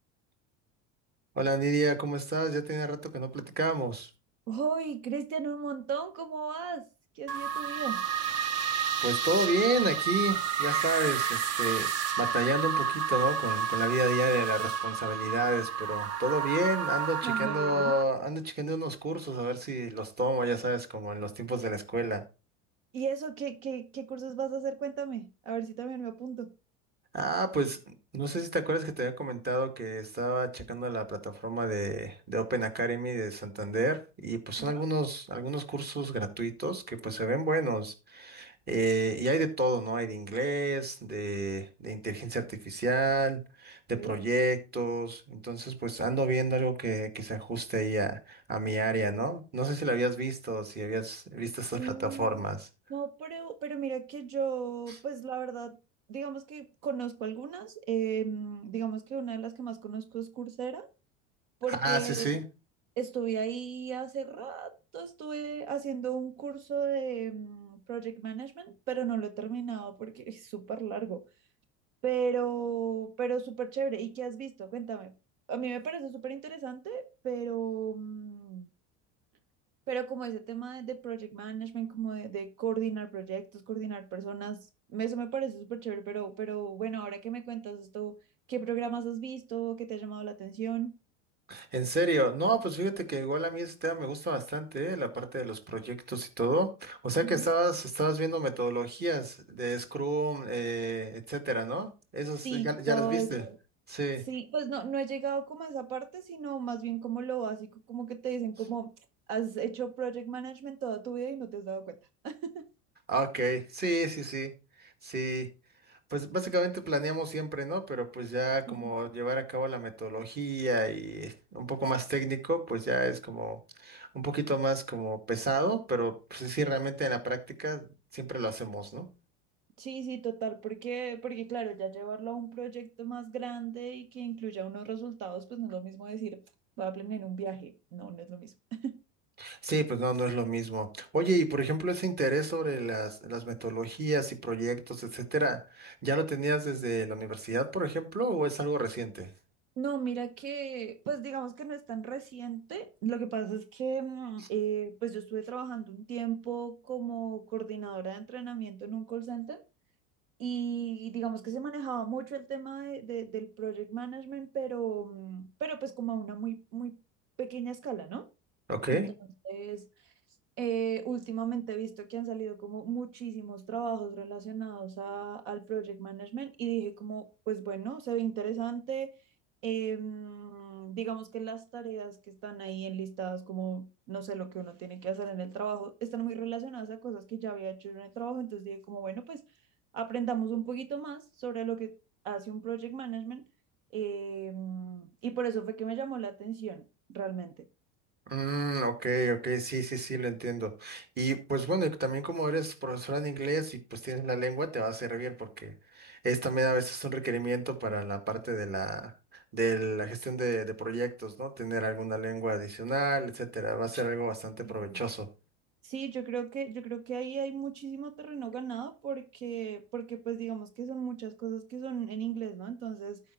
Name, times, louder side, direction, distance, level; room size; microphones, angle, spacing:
voice 1, 1.4-4.1 8.5-11.9 12.2-22.2 27.1-52.7 61.7-62.4 91.5-103.4 103.9-104.2 113.1-114.5 114.8-115.5 116.1-127.9 128.1-129.1 139.4-149.3 168.7-169.1 198.3-215.3, right 2 dB, 30° right, 1.9 m, -31 dB
voice 2, 4.5-6.8 7.1-8.0 17.2-17.9 22.9-26.5 34.6-34.8 43.9-44.1 51.8-52.4 52.9-55.8 56.1-60.9 61.6-62.3 63.0-71.2 72.0-75.1 75.5-78.7 79.9-88.2 88.5-90.9 97.2-97.5 102.4-103.6 104.3-108.9 109.3-112.0 112.2-112.7 118.7-118.9 126.6-126.7 129.8-136.4 136.8-139.0 149.8-159.6 160.4-166.9 167.4-168.3 168.9-169.0 169.4-170.1 170.6-179.1 179.6-189.4 189.9-191.9 192.2-193.4 193.9-196.8 197.1-197.7 214.6-215.0 215.8-223.2, right 8 dB, 70° right, 1.1 m, -35 dB
sound 1, 7.3-18.0, right 8 dB, 45° right, 0.9 m, -31 dB
12.0 x 5.6 x 4.4 m
supercardioid pair, 110°, 34 cm